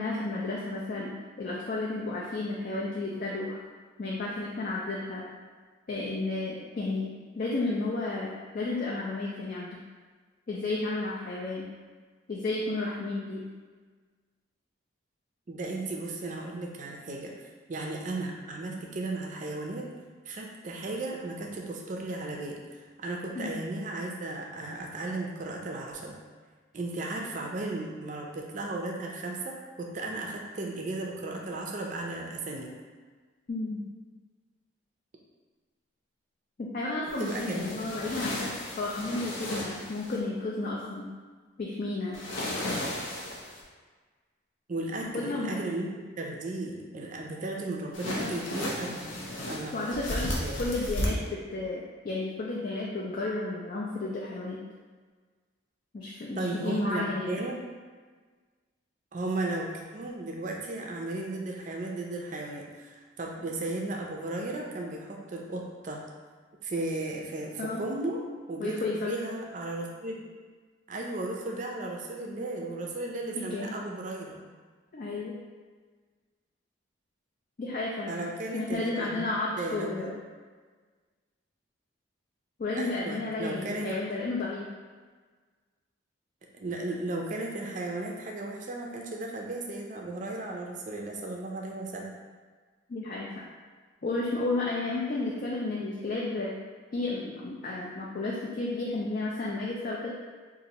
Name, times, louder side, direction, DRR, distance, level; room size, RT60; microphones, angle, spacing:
voice 1, 0.0-3.6 4.0-5.3 5.9-9.8 10.5-11.7 12.3-13.5 23.3-23.7 33.5-33.9 36.6-41.1 41.6-42.2 42.6-43.0 45.0-45.7 48.2-48.4 49.7-50.3 50.6-51.2 51.5-54.6 55.9-57.4 67.6-67.8 68.6-69.1 73.3-73.7 74.9-75.3 77.6-78.2 78.5-80.2 82.6-84.7 92.9-93.5 94.0-96.5 96.9-100.1, left 2 dB, 45° left, -4 dB, 0.4 m, -32 dB
voice 2, 15.5-19.9 20.3-26.1 26.7-32.7 37.2-37.9 44.7-49.7 50.4-50.6 51.1-51.2 56.4-57.6 59.1-66.0 66.6-68.2 68.5-70.2 70.9-74.4 78.1-80.1 82.7-83.9 86.5-92.1, right 2 dB, 40° right, 0 dB, 0.4 m, -35 dB
sound 1, 37.1-40.2 42.1-43.6 47.9-51.1, left 1 dB, 80° left, 0.7 m, -35 dB
2.8 x 2.5 x 4.0 m, 1.5 s
head